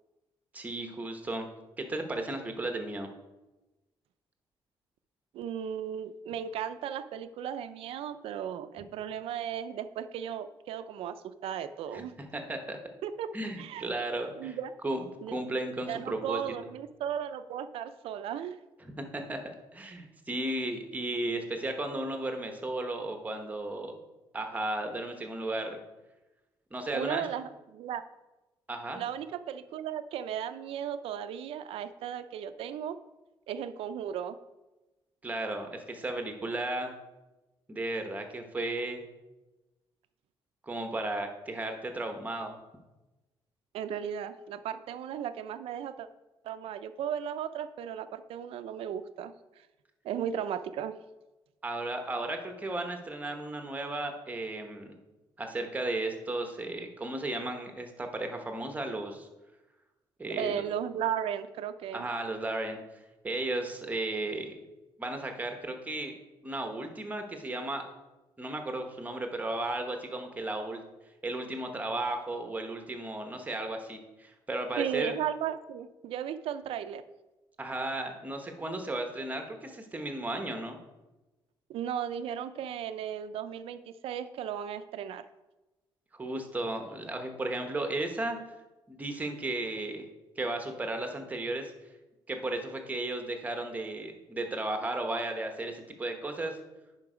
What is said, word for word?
Sí, justo. ¿Qué te parecen las películas de miedo? Mm, me encantan las películas de miedo, pero el problema es después que yo quedo como asustada de todo. Claro, Ya, cum- ya, cumplen con ya su no puedo propósito. dormir sola, no puedo estar sola. Sí, y especial cuando uno duerme solo o cuando, ajá, duermes en un lugar, no sé, alguna Una de vez, las, la, la ajá, única película que me da miedo todavía a esta edad que yo tengo es El Conjuro. claro, es que esa película de verdad que fue como para dejarte traumado. En realidad, la parte uno es la que más me deja tra- traumada. Yo puedo ver las otras, pero la parte uno no me gusta. Es muy traumática. Ahora, ahora creo que van a estrenar una nueva em, acerca de estos, eh, ¿cómo se llaman esta pareja famosa? Los, eh, Eh, los, los Lauren, creo que. ajá, los Lauren. Ellos eh, van a sacar, creo que una última que se llama, no me acuerdo su nombre, pero algo así como que la ul- el último trabajo o el último, no sé, algo así. Pero al Sí, es parecer, algo así. Yo he visto el tráiler. ajá, no sé cuándo se va a estrenar, creo que es este mismo año, ¿no? No, dijeron que en el dos mil veintiséis que lo van a estrenar. Justo, la- por ejemplo, esa dicen que, que va a superar las anteriores, que por eso fue que ellos dejaron de, de trabajar o vaya de hacer ese tipo de cosas,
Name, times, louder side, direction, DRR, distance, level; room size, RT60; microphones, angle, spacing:
voice 1, 0.5-1.5 1.8-3.1 11.9-12.0 12.3-12.8 13.3-14.5 14.8-15.0 15.3-16.4 18.8-24.0 24.3-25.8 26.7-27.2 28.7-29.0 35.2-36.9 37.7-39.0 40.6-42.6 51.6-55.0 55.4-59.3 60.2-60.6 61.9-62.8 63.2-64.6 65.0-66.1 66.4-67.8 68.4-70.8 71.2-75.1 77.6-80.8 86.1-88.4 88.9-90.1 90.4-91.7 92.3-96.6, right 2 dB, 15° right, 5 dB, 1.0 m, -34 dB
voice 2, 5.3-12.1 13.0-13.3 13.6-13.9 14.3-14.7 15.2-15.3 15.9-18.6 26.9-28.0 28.9-33.0 33.5-34.4 43.7-46.1 46.4-49.7 50.0-51.0 60.3-62.1 74.8-77.0 81.7-85.2, right 9 dB, 90° right, 11 dB, 0.5 m, -35 dB
10.5 x 4.6 x 5.1 m, 1.1 s
cardioid pair, 145°, 9 cm